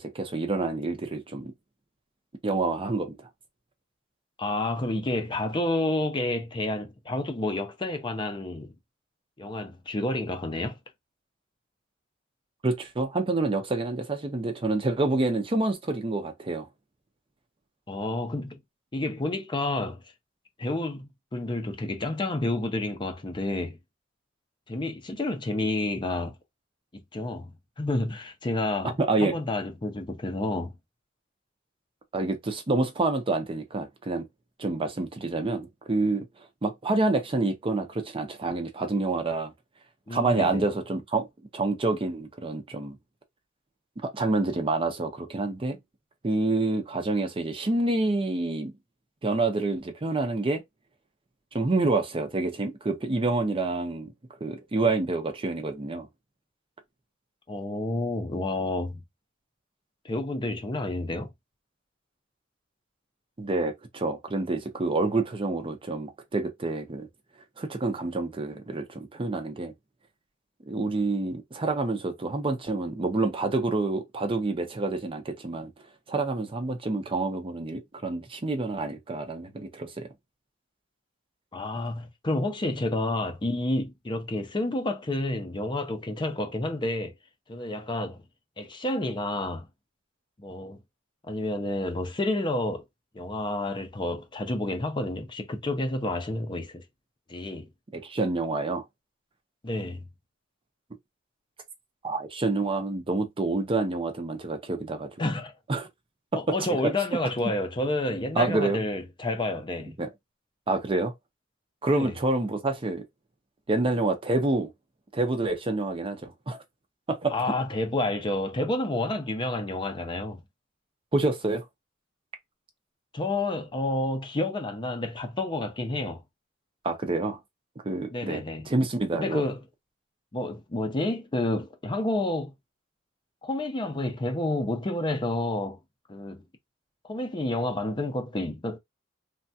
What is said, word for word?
계속 일어나는 일들을 좀 영화화한 겁니다. 아, 그럼 이게 바둑에 대한, 바둑 뭐 역사에 관한 영화 줄거리인가 보네요? 그렇죠. 한편으로는 역사긴 한데 사실 근데 저는 제가 보기에는 휴먼 스토리인 것 같아요. 어, 근데 이게 보니까 배우분들도 되게 짱짱한 배우분들인 것 같은데, 재미, 실제로 재미가 있죠. 제가 아, 한 예. 번도 아직 보지 못해서. 아, 이게 또 스- 너무 스포하면 또 안 되니까 그냥 좀 말씀을 드리자면 그 막 화려한 액션이 있거나 그렇진 않죠. 당연히 바둑 영화라 음, 가만히 네네. 앉아서 좀 정, 정적인 그런 좀 화- 장면들이 많아서 그렇긴 한데 그 과정에서 이제 심리 변화들을 이제 표현하는 게 좀 흥미로웠어요. 되게 재, 그 이병헌이랑 그 유아인 배우가 주연이거든요. 오, 와, 배우분들이 장난 아닌데요? 네, 그쵸. 그런데 이제 그 얼굴 표정으로 좀 그때그때 그 솔직한 감정들을 좀 표현하는 게 우리 살아가면서 또 한 번쯤은 뭐 물론 바둑으로 바둑이 매체가 되진 않겠지만 살아가면서 한 번쯤은 경험해보는 일, 그런 심리 변화 아닐까라는 생각이 들었어요. 아, 그럼 혹시 제가 이, 이렇게 승부 같은 영화도 괜찮을 것 같긴 한데, 저는 약간 액션이나 뭐, 아니면은 뭐 스릴러 영화를 더 자주 보긴 하거든요. 혹시 그쪽에서도 아시는 거 있으신지? 액션 영화요. 네. 아, 액션 영화는 너무 또 올드한 영화들만 제가 기억이 나가지고 어, 어, 저 제가 올드한 영화 좋아해요. 저는 옛날 아 그래요? 영화들 잘 봐요. 네. 네. 아 그래요? 그러면 네. 저는 뭐 사실 옛날 영화 대부 대부도 액션 영화긴 하죠. 아, 대부 알죠. 대부는 뭐 워낙 유명한 영화잖아요. 보셨어요? 저, 어, 기억은 안 나는데 봤던 것 같긴 해요. 아 그래요? 그 네 네네네. 재밌습니다 근데 그거. 그, 뭐, 뭐지? 그, 한국 코미디언 분이 대부 모티브로 해서 그, 코미디 영화 만든 것도 있었잖아요.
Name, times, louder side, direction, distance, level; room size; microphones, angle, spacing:
voice 1, 0.0-1.5 2.4-3.2 12.6-16.7 29.0-29.3 32.1-34.2 34.6-36.3 36.6-39.5 40.1-41.3 41.5-43.0 44.0-45.8 46.2-48.7 49.2-50.6 51.5-54.1 54.4-56.1 63.4-67.1 67.6-69.7 70.7-75.7 76.1-80.1 97.9-98.8 102.0-105.1 105.7-105.9 106.3-106.5 106.8-106.9 108.4-108.8 110.0-110.1 110.7-111.1 111.8-113.0 113.7-114.7 115.1-116.6 117.1-117.3 121.1-121.6 126.8-127.4 127.8-129.4, right 2 dB, 25° right, 0.5 m, -27 dB
voice 2, 4.4-8.7 9.4-10.8 17.9-18.6 18.9-20.0 20.6-23.8 24.7-26.4 27.1-27.5 27.8-30.7 40.1-40.7 57.5-59.0 60.0-61.3 81.5-87.1 87.5-88.2 88.6-89.7 90.4-90.8 91.2-92.8 93.1-96.8 97.3-97.7 99.6-100.0 105.2-105.5 106.4-110.0 111.9-112.1 117.3-120.4 123.1-126.2 128.1-128.7 129.1-129.6 130.3-132.5 133.4-135.8 136.1-136.4 137.0-138.8, left 2 dB, 25° left, 0.5 m, -29 dB
3.2 x 2.3 x 2.7 m
head